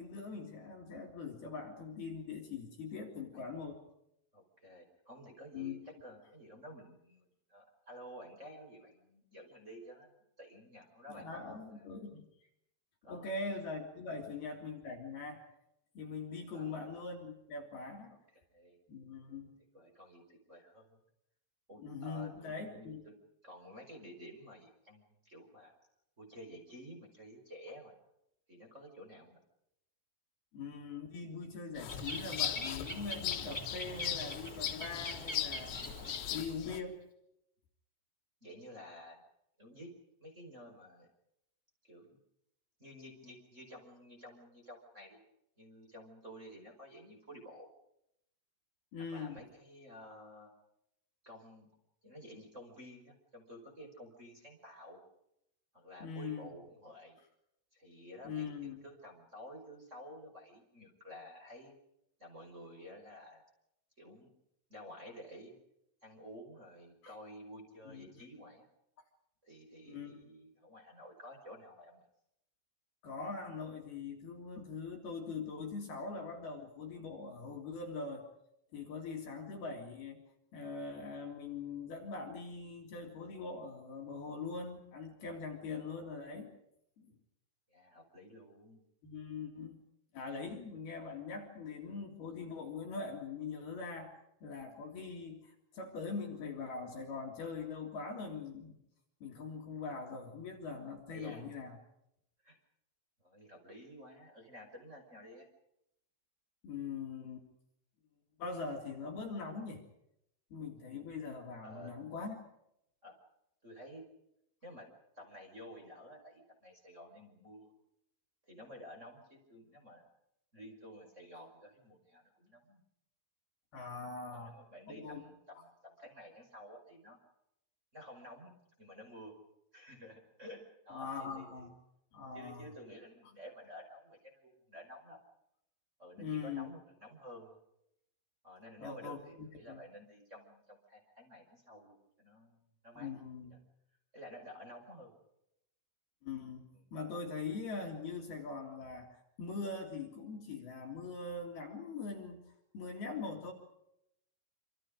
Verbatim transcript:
nữa mình sẽ sẽ gửi cho bạn thông tin địa chỉ chi tiết từng quán một. Ok, không thì có gì chắc là cái gì hôm đó mình uh, alo bạn cái có gì bạn dẫn mình đi cho nó tiện nhờ hôm đó bạn. À, ok, giờ thứ bảy chủ nhật mình rảnh mà thì mình đi cùng bạn luôn, đẹp quá. Ok, ừ. Tuyệt vời, còn gì tuyệt vời hơn. Ủa, ừ, uh, đấy. Còn mấy cái địa điểm mà ăn kiểu mà vui chơi giải trí mà cho giới trẻ mà thì nó có cái chỗ nào không? Ừ, đi vui chơi giải trí là bạn muốn đi cà phê hay là đi quán bar hay là đi uống bia? Vậy như là đối với mấy cái nơi mà kiểu như như như như trong như trong như trong này đi, như trong tôi đi thì nó có dạng như phố đi bộ, ừ. hoặc là mấy cái uh, công nó dạng như công viên đó. Trong tôi có cái công viên sáng tạo hoặc là ừ. phố đi bộ Nguyễn Huệ. Thì đó ừ. thì những thứ tầm tối thứ sáu thứ bảy chủ nhật là thấy là mọi người là kiểu ra ngoài để ăn uống rồi coi vui chơi giải trí ngoài á. Thì thì, ừ. thì ở ngoài Hà Nội có chỗ nào vậy không nhỉ? Có, Hà Nội thì thứ thứ tôi từ tối thứ sáu là bắt đầu phố đi bộ ở Hồ Gươm rồi. Thì có gì sáng thứ bảy uh, mình dẫn bạn đi chơi phố đi bộ ở bờ hồ luôn, ăn kem Tràng Tiền luôn rồi đấy. Yeah, hợp lý luôn. Ừ. À đấy, mình nghe bạn nhắc đến phố đi bộ Nguyễn Huệ mình mới nhớ ra là có khi sắp tới mình phải vào Sài Gòn chơi, lâu quá rồi mình mình không không vào rồi, không biết giờ nó thay đổi yeah. như nào. Rồi, hợp lý quá. Ở khi nào tính lên nào đi ấy. Uhm, bao giờ thì nó bớt nóng nhỉ? Mình thấy bây giờ vào ờ, nóng quá. Ờ, tôi thấy nếu mà tầm này vô thì đỡ, tại vì tầm này Sài Gòn đang mùa mưa thì nó mới đỡ nóng, chứ tôi nếu mà riêng tôi ở Sài Gòn thì tôi thấy mùa nào nó cũng nóng. À, nếu mà bạn đi tầm tầm tầm tháng này tháng sau á, thì nó nó không nóng nhưng mà nó mưa. Đó, à, thì, thì, à, chứ chứ tôi nghĩ là để mà đỡ nóng thì chắc nó cũng đỡ nóng lắm. Ừ, nó chỉ ừ. có nóng được nóng hơn thôi. Ờ, nên là nếu mà được thì tôi nghĩ là bạn nên đi trong trong tháng này tháng sau luôn cho nó nó mát. Ừ. Đấy là nó đỡ nóng hơn. Ừ. Mà tôi thấy hình như Sài Gòn là mưa thì cũng chỉ là mưa ngắn, mưa mưa nhát một thôi.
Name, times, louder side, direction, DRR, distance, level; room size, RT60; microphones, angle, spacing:
voice 1, 0.0-3.8 5.5-5.8 11.1-12.3 13.1-15.4 15.9-18.2 18.9-19.6 21.8-23.0 30.5-35.7 36.3-37.0 48.9-49.4 56.0-56.5 58.2-58.8 67.0-67.1 67.9-68.2 69.9-70.2 73.0-78.2 78.7-80.2 80.5-86.5 87.0-87.2 89.0-89.8 90.1-94.2 94.4-98.8 99.2-101.8 106.6-107.4 108.4-109.8 110.5-112.5 123.7-124.5 124.9-125.2 130.9-131.7 132.1-132.7 136.2-136.7 138.8-139.8 143.0-143.5 146.2-146.6 146.9-152.4 152.7-153.5, left 4 dB, 55° left, 1 dB, 4.8 m, -42 dB
voice 2, 4.3-10.1 10.4-11.9 13.0-13.2 16.4-16.9 18.1-18.8 19.7-21.0 21.7-23.1 23.4-25.7 26.2-27.9 28.5-29.4 38.4-39.2 39.6-39.9 40.2-41.1 41.8-42.2 42.8-45.2 45.6-47.7 49.0-50.5 51.2-51.7 52.0-55.0 55.7-57.2 57.7-58.5 58.8-61.7 62.2-63.4 64.0-64.3 64.7-65.5 66.0-68.7 69.4-72.0 87.7-88.8 101.1-101.4 102.4-102.6 103.2-105.5 111.6-111.9 113.0-113.2 113.6-114.0 114.6-114.9 115.1-117.7 118.5-120.1 120.5-122.8 123.9-127.2 127.9-128.5 128.8-129.4 129.7-131.7 132.1-135.2 136.0-137.6 138.4-143.1 144.1-145.1 146.7-146.8, equal, 15° right, 1 dB, 5.0 m, -52 dB
sound 1, 31.8-36.8, left 12 dB, 80° left, 3.9 m, -39 dB
Bird, 31.9-36.7, left 1 dB, 15° left, 3.8 m, -42 dB
28.0 x 27.0 x 5.1 m, 0.80 s
omnidirectional pair, 5.8 m